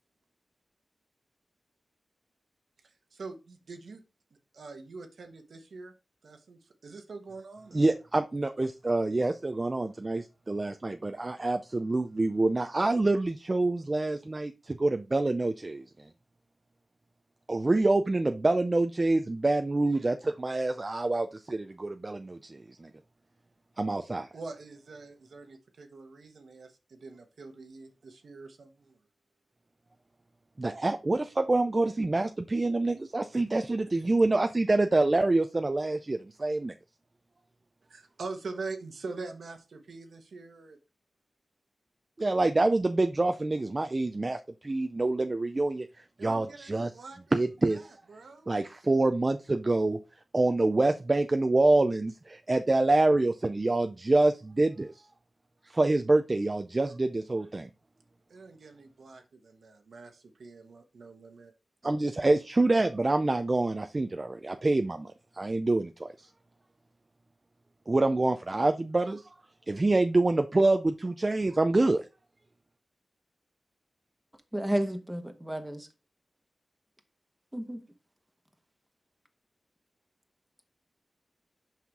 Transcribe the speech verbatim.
So did you uh, you attended this year? Is it still going on? Yeah, I, no, it's uh, yeah, it's still going on. Tonight's the last night, but I absolutely will not. I literally chose last night to go to Bella Noche's game. Reopening the Bella Noche's in Baton Rouge. I took my ass an hour out the city to go to Bella Noche's, nigga. I'm outside. What is there? Is there any particular reason they asked, it didn't appeal to you this year or something? The app, what the fuck would I'm going to see Master P and them niggas? I see that shit at the U N O. I see that at the Hilario Center last year. Them same niggas. Oh, so they so that Master P this year? Yeah, like that was the big draw for niggas my age. Master P, No Limit Reunion. Y'all just did this like four months ago on the West Bank of New Orleans at the Hilario Center. Y'all just did this for his birthday. Y'all just did this whole thing. It doesn't get any blacker than that. Master P and No Limit. I'm just, it's true that, but I'm not going. I seen it already. I paid my money. I ain't doing it twice. What I'm going for the Isley Brothers? If he ain't doing the plug with two chains, I'm good. The Isley Brothers. Mm-hmm.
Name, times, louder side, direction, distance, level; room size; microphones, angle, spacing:
voice 1, 2.8-4.0 4.5-5.9 6.2-7.8 24.3-29.0 33.3-33.4 37.9-40.8 46.2-48.6 58.3-61.5 62.3-62.4, right 3 dB, 85° right, 1.2 m, -44 dB
voice 2, 7.7-15.8 17.5-22.9 23.8-24.3 30.6-36.7 42.2-45.9 46.2-46.9 47.3-47.8 48.5-50.0 50.3-54.9 55.7-57.7 61.8-66.1 67.9-69.2 69.7-72.0, right 2 dB, 30° right, 0.4 m, -26 dB
voice 3, 74.5-75.9 77.5-77.8, right 1 dB, 10° right, 1.2 m, -32 dB
5.9 x 5.7 x 3.6 m
wide cardioid pair, 100°, 0 cm